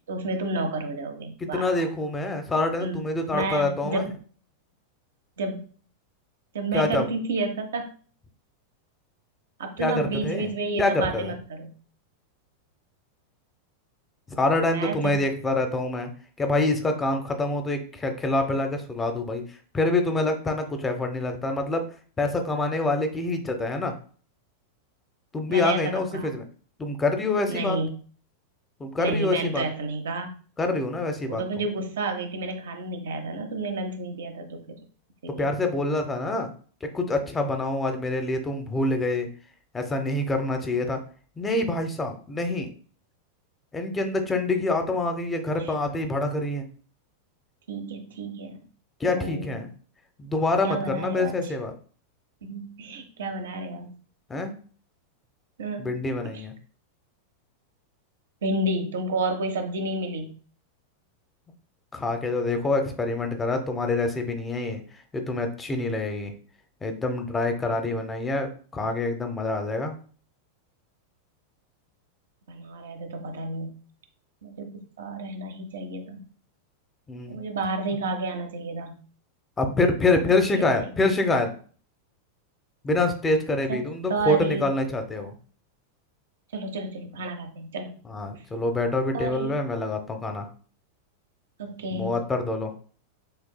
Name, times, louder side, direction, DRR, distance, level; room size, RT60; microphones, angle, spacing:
voice 1, 0.1-1.7 2.8-3.0 3.3-4.1 5.4-5.7 6.5-7.9 9.6-11.7 14.6-15.2 25.5-26.3 27.5-27.9 29.0-30.3 31.3-34.8 35.2-35.4 35.7-35.9 45.6-45.7 47.7-48.6 49.0-49.5 50.6-51.5 52.4-53.9 55.6-55.9 56.2-56.4 58.4-60.3 72.5-73.7 74.4-74.7 75.0-76.2 77.3-79.0 80.5-80.9 83.7-83.8 84.1-84.7 85.2-85.3 86.5-88.0 89.1-89.5 91.6-92.2, right 2 dB, 65° right, 4 dB, 0.7 m, -31 dB
voice 2, 1.4-4.1 6.7-7.1 9.8-10.5 10.8-11.3 14.4-16.1 16.4-19.4 19.7-21.9 22.2-23.9 25.3-26.4 26.8-27.8 28.8-29.6 30.6-31.4 35.4-36.5 36.9-39.3 39.7-41.0 41.4-42.7 43.7-46.6 49.0-49.7 50.2-51.7 54.3-54.5 55.8-56.5 61.9-64.8 65.1-66.3 66.8-70.0 77.1-77.4 79.6-81.5 82.8-85.3 88.0-90.5 91.9-92.7, left 2 dB, 15° left, 6 dB, 0.6 m, -26 dB
6.4 x 2.6 x 2.2 m, 0.43 s
figure-of-eight pair, 90°, 0 cm